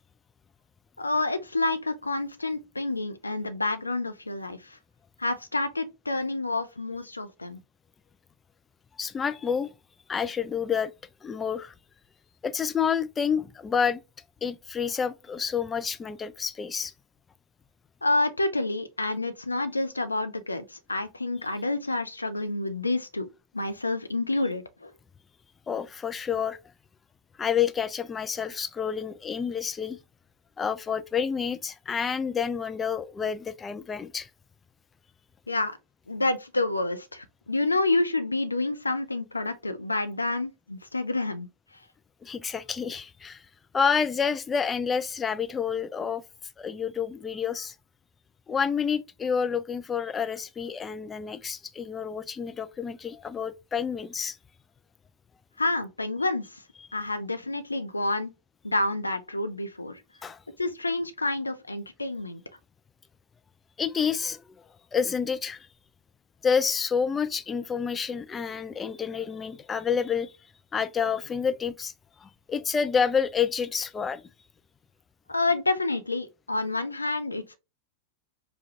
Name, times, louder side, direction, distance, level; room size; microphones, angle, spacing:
voice 1, 1.0-4.8 5.2-7.6 18.0-23.3 23.5-24.9 35.5-35.8 36.1-41.5 55.6-56.6 56.9-58.3 58.6-60.0 60.6-62.4 75.3-77.6, left 2 dB, 80° left, 0.5 m, -28 dB
voice 2, 9.0-9.7 10.1-10.9 11.2-11.7 12.4-14.0 14.4-16.9 25.7-26.6 27.4-30.0 30.6-34.3 42.2-43.4 43.7-46.2 46.6-47.7 48.5-54.4 60.2-60.4 63.8-64.6 64.9-65.7 66.4-70.3 70.7-71.9 72.2-74.2, left 6 dB, 20° left, 0.4 m, -29 dB
4.9 x 2.3 x 2.8 m
figure-of-eight pair, 90°, 0 cm